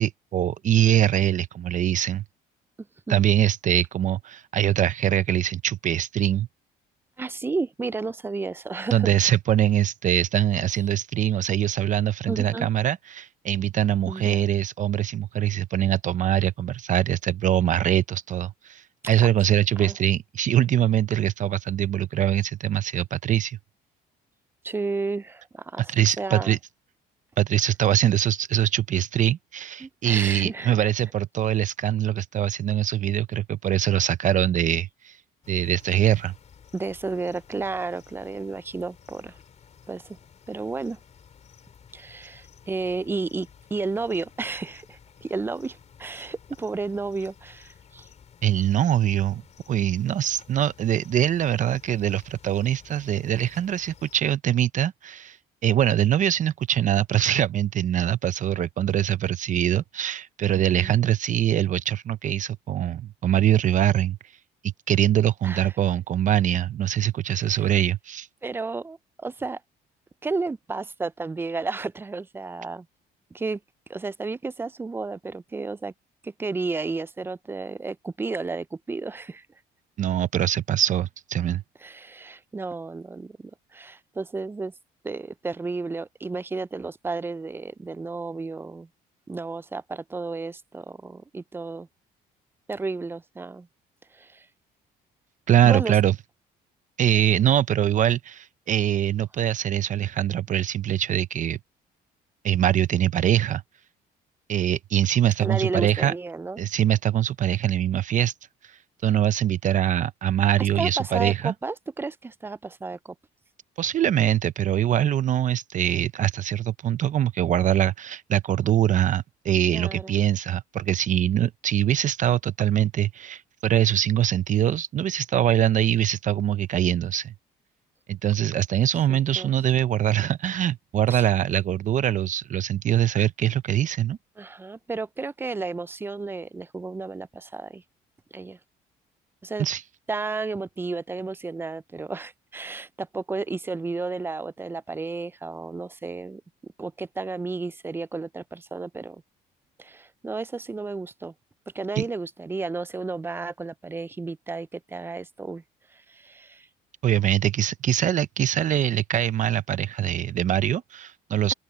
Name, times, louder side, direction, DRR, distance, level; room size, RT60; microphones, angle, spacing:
voice 1, 0.0-2.2 3.1-6.5 8.9-23.6 25.8-26.6 27.4-35.2 35.5-36.3 48.4-49.4 49.7-55.4 55.6-64.2 64.6-68.3 80.0-81.6 95.5-96.1 97.0-101.6 102.4-103.6 104.5-106.1 106.6-108.3 108.6-111.5 113.8-127.3 128.1-134.2 139.6-139.8 152.0-152.1 157.0-161.5, right 11 dB, 50° right, 0.7 m, -23 dB
voice 2, 7.2-9.1 12.3-12.7 14.1-14.4 19.8-19.9 24.6-26.6 29.8-30.9 36.7-39.3 39.9-40.2 40.5-41.0 41.9-48.1 60.8-61.0 65.4-65.7 68.4-69.6 70.2-72.9 73.3-73.6 73.9-75.9 76.2-79.4 81.8-84.7 85.0-88.9 89.3-91.9 92.7-93.7 94.1-94.5 95.6-96.0 105.4-106.6 110.6-113.1 119.7-120.1 129.1-129.5 131.1-131.3 134.4-137.8 138.3-138.6 139.4-139.7 140.1-146.4 146.8-149.2 149.8-151.3 151.7-155.6 155.9-156.7, right 3 dB, 15° right, 0.3 m, -32 dB
sound 1, 35.4-54.2, left 7 dB, 40° left, 3.7 m, -53 dB
open air
cardioid pair, 110°, 17 cm